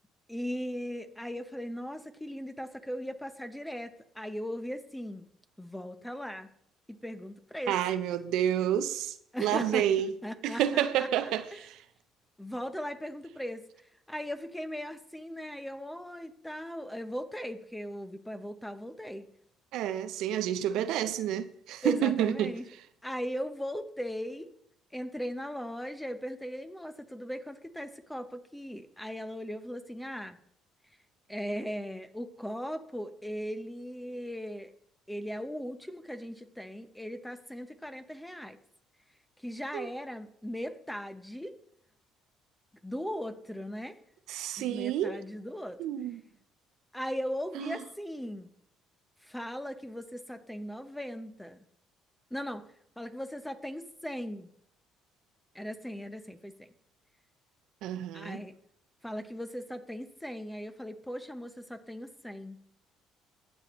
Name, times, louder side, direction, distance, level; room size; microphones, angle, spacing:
voice 1, 0.3-5.2 5.6-6.5 6.9-7.7 9.3-11.1 11.5-11.6 12.4-13.6 14.1-19.3 21.8-22.6 23.0-24.5 24.9-30.4 31.3-34.7 35.1-38.6 39.4-41.6 42.8-44.0 44.6-45.8 46.9-48.5 49.2-51.6 52.3-52.7 53.0-54.5 55.5-56.7 58.1-58.5 59.0-62.6, equal, 5° left, 0.8 m, -38 dB
voice 2, 7.7-9.1 9.4-10.1 10.4-11.8 19.7-22.5 39.7-39.9 44.3-45.2 45.8-46.2 47.5-47.8 57.8-58.4, right 10 dB, 75° right, 0.6 m, -29 dB
14.0 x 8.4 x 3.0 m
supercardioid pair, 85°, 0 cm